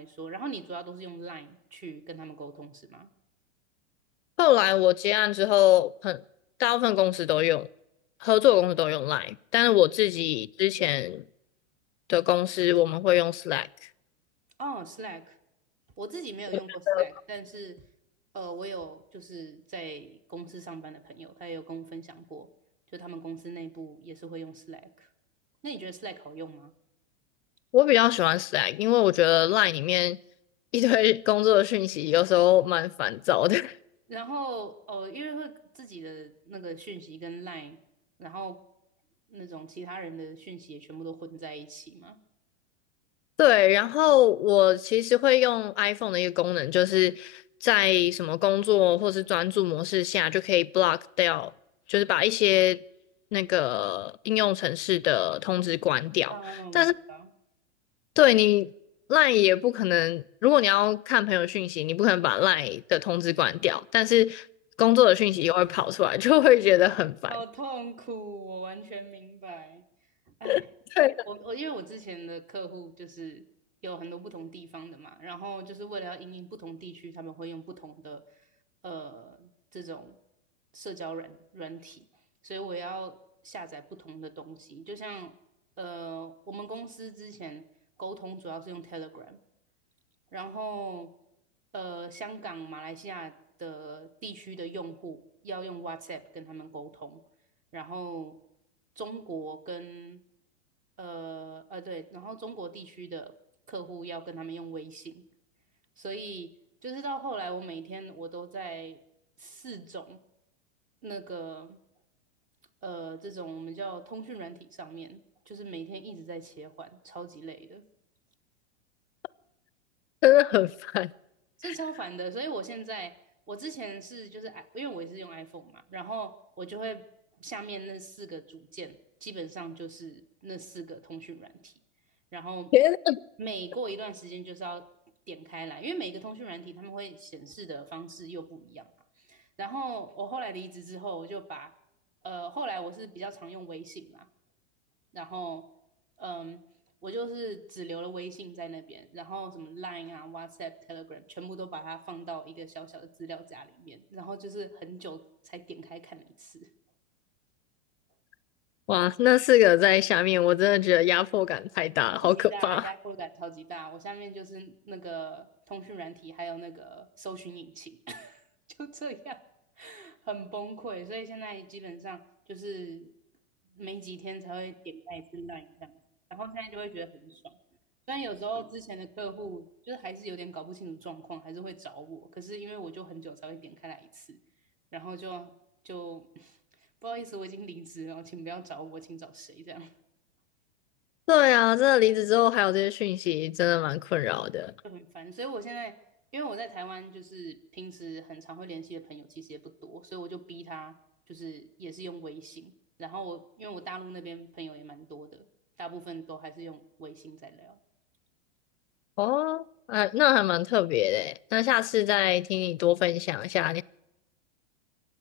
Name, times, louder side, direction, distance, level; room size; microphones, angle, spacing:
voice 1, 0.0-3.1 9.8-9.9 14.6-15.4 16.0-17.9 18.3-22.5 22.9-25.1 25.6-26.7 34.1-37.8 38.2-38.6 39.3-42.2 56.3-57.3 67.3-69.8 70.3-70.7 71.3-73.4 73.8-78.2 78.8-80.1 80.7-82.1 82.4-83.2 83.4-85.3 85.8-87.6 88.0-89.4 90.3-91.1 91.7-93.3 93.6-97.2 97.7-98.4 99.0-100.2 101.0-103.3 103.7-105.2 106.0-106.5 106.8-109.0 109.4-110.2 111.0-111.8 112.8-115.2 115.5-117.8 121.6-123.1 123.5-127.0 127.4-131.7 132.3-132.7 133.4-134.9 135.3-138.9 139.2-141.7 142.2-144.3 145.1-145.7 146.2-146.6 147.0-156.7 162.2-168.4 168.7-169.4 169.8-172.2 172.5-173.1 173.7-176.0 176.3-177.6 178.1-184.4 184.9-185.5 185.8-186.6 187.0-189.9 194.8-196.0 196.3-200.9 201.3-202.7 203.0-205.5 205.8-207.8, right 4 dB, 25° right, 0.9 m, -40 dB
voice 2, 4.4-6.2 6.6-7.7 8.2-11.2 12.1-13.7 16.9-17.1 27.7-30.2 30.7-33.7 43.4-51.5 51.9-52.8 53.3-56.3 56.7-56.9 58.2-58.7 59.1-64.5 64.8-67.3 70.4-70.6 71.0-71.2 120.2-121.1 132.7-133.2 158.9-162.9 191.3-194.7 209.2-213.8, left 15 dB, 75° left, 0.5 m, -23 dB
22.5 x 8.1 x 7.8 m
hypercardioid pair, 125°, 34 cm